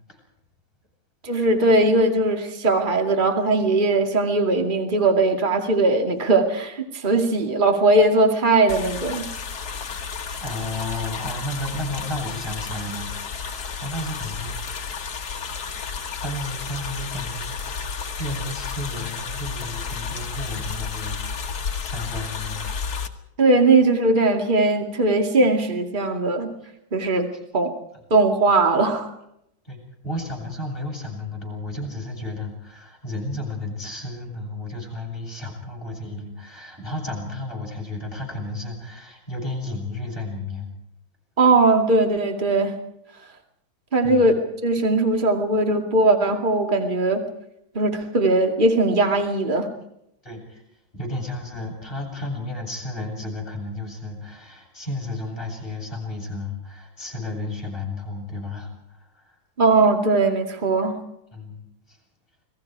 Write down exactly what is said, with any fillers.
就是对一个就是小孩子，然后和他爷爷相依为命，结果被抓去给那个慈禧老佛爷做菜的那个。哦哦，那个那个那我想起来了，哦，那是什么？他那个他那个什么岳飞思维就是挺多故的那个相关的。对，那就是有点偏特别现实向的，就是动动画了。对，我小的时候没有想那么多，我就只是觉得人怎么能吃呢？我就从来没想到过这一点。然后长大了，我才觉得他可能是有点隐喻在里面。哦，对对对，他这个对，这《神厨小锅会》这个播完后，感觉就是特别也挺压抑的。对，有点像是它它里面的吃人指的可能就是现实中那些上位者吃的人血馒头，对吧？哦，对，没错。嗯，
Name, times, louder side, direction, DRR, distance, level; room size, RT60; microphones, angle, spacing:
voice 1, 1.2-9.3 23.4-26.5 26.9-27.7 28.1-29.1 41.4-42.7 43.9-44.3 44.6-47.2 47.7-49.7 59.6-61.0, right 2 dB, 25° right, 3 dB, 2.4 m, -19 dB
sound 1, 8.7-23.1, left 5 dB, 50° left, 1.9 m, -32 dB
voice 2, 10.4-15.0 16.2-17.7 18.1-21.4 21.8-22.9 29.6-29.8 30.0-40.7 44.0-44.3 50.2-50.6 50.9-59.3 61.3-61.6, left 2 dB, 25° left, -1 dB, 8.2 m, -33 dB
30.0 x 20.5 x 4.7 m, 0.78 s
omnidirectional pair, 2.2 m